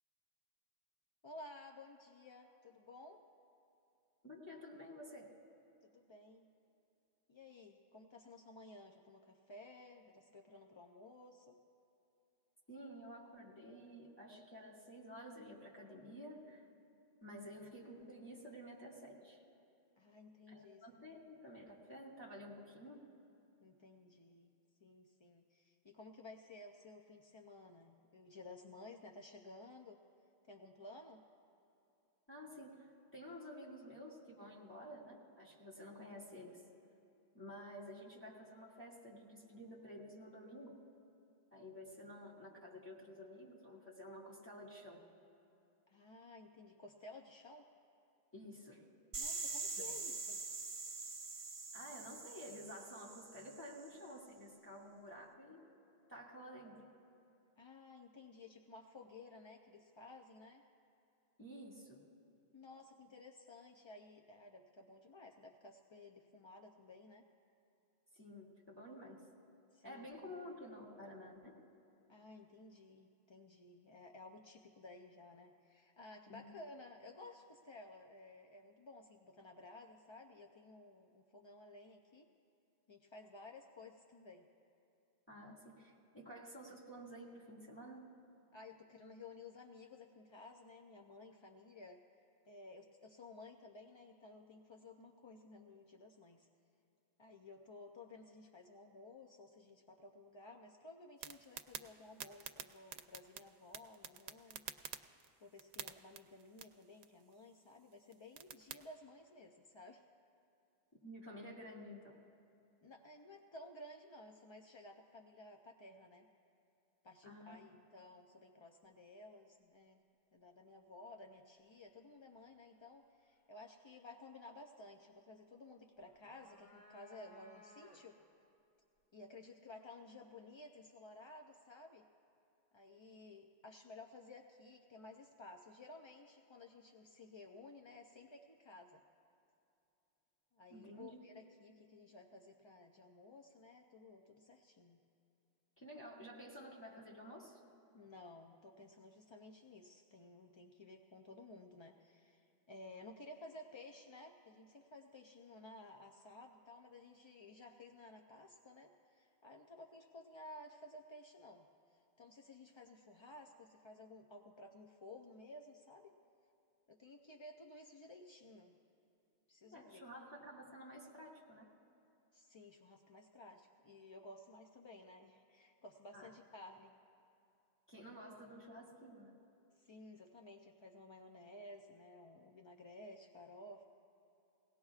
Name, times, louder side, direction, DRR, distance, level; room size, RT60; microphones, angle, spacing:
voice 1, 1.2-3.2 5.8-6.5 7.3-11.5 20.0-20.9 23.6-24.5 24.8-30.0 30.5-31.2 45.9-47.7 49.2-50.4 57.6-60.7 62.5-67.2 69.7-70.1 72.1-82.3 82.9-84.5 88.5-92.0 92.5-96.5 97.2-104.7 105.4-110.1 112.8-116.3 117.0-120.0 120.3-128.2 129.1-132.1 132.7-139.0 140.5-145.0 147.9-166.2 166.9-168.8 169.5-170.0 172.3-177.0 179.8-183.8, left 2 dB, 45° left, 3 dB, 0.4 m, -56 dB
voice 2, 4.2-5.3 12.7-16.7 17.2-19.4 20.5-23.0 32.3-36.6 37.3-40.8 41.5-45.1 48.3-48.9 49.8-49.9 51.7-55.6 56.1-56.9 61.4-62.0 68.1-69.2 69.8-71.6 76.3-76.5 85.3-88.1 110.9-112.2 117.2-117.7 140.7-141.2 145.8-147.6 169.7-171.7 176.1-176.3 177.9-179.3, equal, 10° left, -6 dB, 2.1 m, -52 dB
sound 1, 49.1-53.9, right 3 dB, 35° right, 0.8 m, -44 dB
sound 2, 101.2-108.8, right 8 dB, 75° right, 0.8 m, -52 dB
sound 3, 126.0-128.3, left 1 dB, 85° left, 1.8 m, -62 dB
21.5 x 17.5 x 2.4 m, 2.7 s
omnidirectional pair, 1.1 m